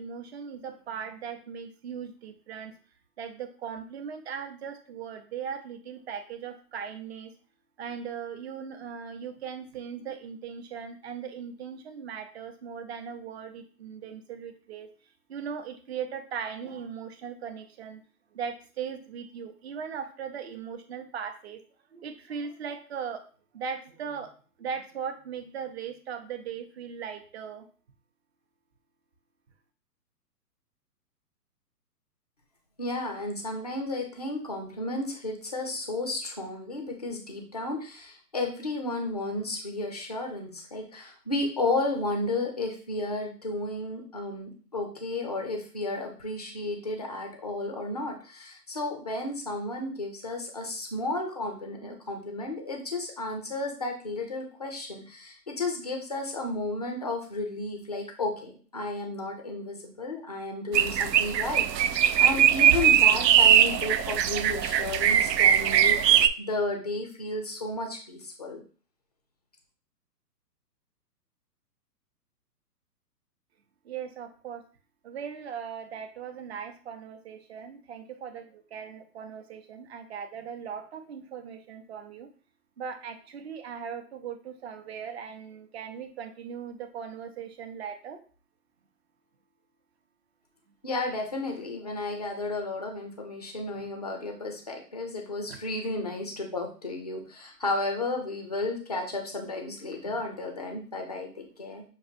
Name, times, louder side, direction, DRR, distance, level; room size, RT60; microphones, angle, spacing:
voice 1, 0.0-2.7 3.2-7.3 7.8-14.9 15.3-18.0 18.3-21.6 21.9-23.2 23.5-24.3 24.6-27.7 73.8-74.6 75.0-82.3 82.8-88.2 93.7-93.9 95.4-95.6, right 7 dB, 40° right, 6 dB, 0.7 m, -38 dB
voice 2, 32.8-68.6 90.8-101.8, left 2 dB, 30° left, 3 dB, 0.3 m, -33 dB
sound 1, 60.7-66.3, right 10 dB, 85° right, 0.6 m, -21 dB
6.4 x 2.5 x 2.6 m, 0.40 s
hypercardioid pair, 145°, 48 cm